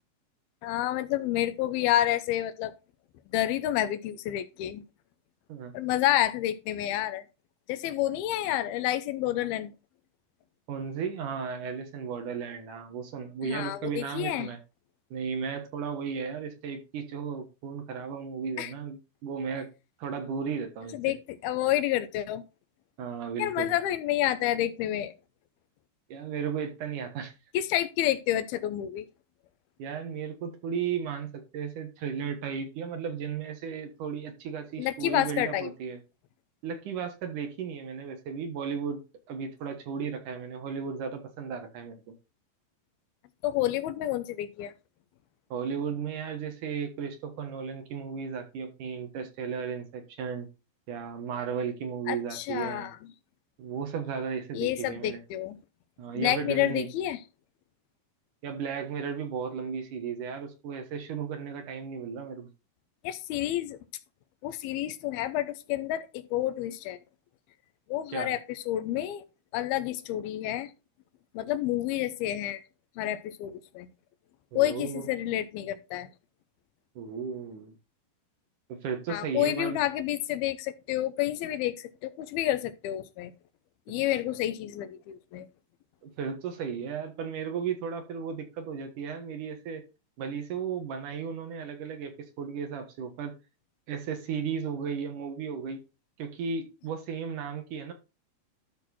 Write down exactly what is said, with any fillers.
हाँ मतलब मेरे को भी यार ऐसे मतलब डरी तो मैं भी थी उसे देख के। हाँ, पर मजा आया था देखने में यार। जैसे वो नहीं है यार, एलाइस इन बॉर्डरलैंड। कौन सी? हाँ, एलिस इन बॉर्डरलैंड। हाँ, वो सुन वो यार, हाँ उसका वो भी देखी नाम ही है। सुना है। नहीं, मैं थोड़ा वही है यार, इस टाइप की जो खून खराबा मूवीज है ना, वो मैं थोड़ा दूर ही रहता हूँ अच्छा इनसे। देखते अवॉइड करते हो। हाँ, यार बिल्कुल। मजा तो इनमें ही आता है देखने में। यार मेरे को इतना नहीं आता। किस टाइप की देखते हो अच्छा तुम मूवी? यार मेरे को थोड़ी, मान सकते हैं ऐसे थ्रिलर टाइप, या मतलब जिनमें ऐसे थोड़ी अच्छी खासी लक्की स्टोरी भास्कर बिल्डअप टाइप। होती है। लक्की भास्कर देखी नहीं है मैंने वैसे भी। बॉलीवुड अभी थोड़ा छोड़ ही रखा है मैंने, हॉलीवुड ज्यादा पसंद आ रखा है मेरे को। तो हॉलीवुड में कौन सी देखी है? हॉलीवुड में यार, जैसे क्रिस्टोफर नोलन की मूवीज आती है अपनी, इंटरस्टेलर, इंसेप्शन, या मार्वल की मूवीज आती अच्छा, है, वो सब ज्यादा ऐसे ये देखी हुई सब है मैंने। देखते हो। हाँ, या फिर ब्लैक मिरर डिज्नी। देखी है? या ब्लैक मिरर भी बहुत लंबी सीरीज है यार, उसको ऐसे शुरू करने का टाइम नहीं मिल रहा मेरे को। यार सीरीज, वो सीरीज तो है बट उसके अंदर एक और ट्विस्ट है। वो क्या? हर एपिसोड में अलग स्टोरी है। मतलब मूवी जैसे है हर एपिसोड उसमें। कोई किसी ओ, से रिलेट नहीं करता है। ओ, तो फिर तो हाँ सही है कोई भी मान। उठा के बीच से देख सकते हो, कहीं से भी देख सकते हो, कुछ भी कर सकते हो उसमें। ये मेरे को सही चीज लगी थी उसमें। फिर तो सही है यार, पर मेरे को भी थोड़ा फिर वो दिक्कत हो जाती है यार मेरी, ऐसे भली से वो बनाई उन्होंने अलग अलग एपिसोड के हिसाब से ऊपर, ऐसे सीरीज हो गई या मूवी हो गई, क्योंकि वो सेम नाम की है ना,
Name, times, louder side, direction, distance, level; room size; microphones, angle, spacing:
voice 1, 0.6-2.7 3.3-4.8 5.7-7.2 7.7-9.7 13.4-14.5 18.6-18.7 20.9-22.4 23.4-25.1 27.5-29.1 34.8-35.7 43.4-44.7 52.1-53.0 54.5-55.6 56.1-57.2 63.0-63.8 64.4-67.0 67.9-69.2 69.5-70.7 71.3-72.6 73.0-73.9 74.6-76.1 79.1-83.3 83.9-85.5, left 13 dB, 85° left, 2.7 m, -29 dB
voice 2, 10.7-14.6 15.1-19.7 20.0-21.0 23.0-23.7 26.1-27.3 29.8-36.0 36.6-39.0 39.3-42.1 45.5-50.5 50.9-52.9 53.6-55.2 56.0-56.9 58.4-62.5 68.1-68.3 74.5-75.1 77.0-77.7 78.7-79.8 86.0-89.8 90.2-93.3 93.9-95.8 96.2-97.9, right 6 dB, 65° right, 2.6 m, -35 dB
13.0 x 4.5 x 4.3 m
omnidirectional pair, 4.3 m